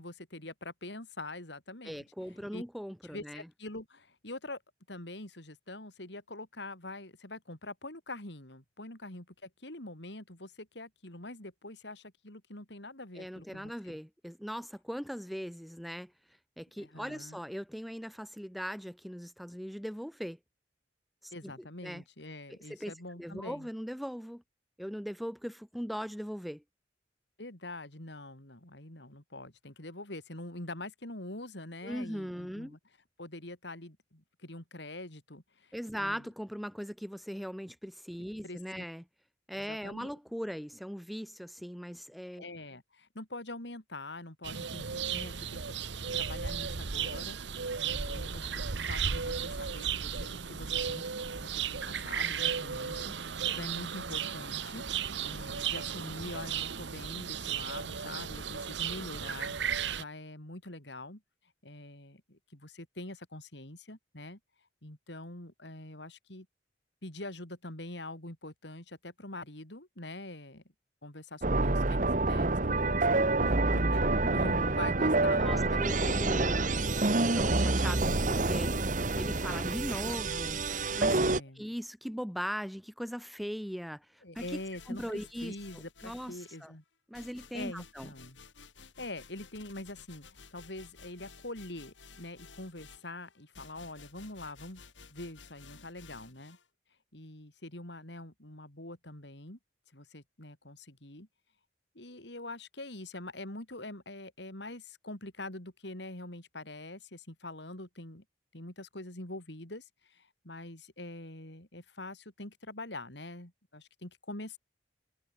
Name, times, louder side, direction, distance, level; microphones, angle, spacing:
voice 1, 0.0-2.0 2.3-2.6 3.0-4.6 4.9-14.0 16.8-17.4 21.3-23.7 27.4-32.8 33.2-36.2 38.4-38.8 39.6-40.1 42.4-45.6 46.1-51.1 51.4-59.6 59.9-61.2 61.6-64.4 64.8-66.5 67.0-70.6 71.0-75.8 76.1-76.7 81.1-81.7 84.2-86.8 87.5-88.4 89.0-94.8 95.1-96.6 97.1-99.6 99.9-101.3 101.9-108.2 108.5-114.6, left 2 dB, 70° left, 4.7 m, -44 dB
voice 2, 1.8-3.5 13.2-16.1 16.6-20.4 21.2-22.0 22.7-22.9 23.2-24.4 24.8-26.6 31.8-32.8 35.7-39.0 39.5-42.4 75.4-76.7 77.0-78.7 79.2-80.6 81.0-81.1 81.6-84.5 84.9-85.6 86.0-86.7 87.1-88.1, equal, ahead, 1.9 m, -39 dB
sound 1, 44.4-60.0, right 7 dB, 75° right, 1.1 m, -35 dB
sound 2, 71.4-81.4, right 2 dB, 45° right, 1.4 m, -27 dB
sound 3, 84.4-86.7 87.1-96.6, left 5 dB, 90° left, 4.8 m, -54 dB
head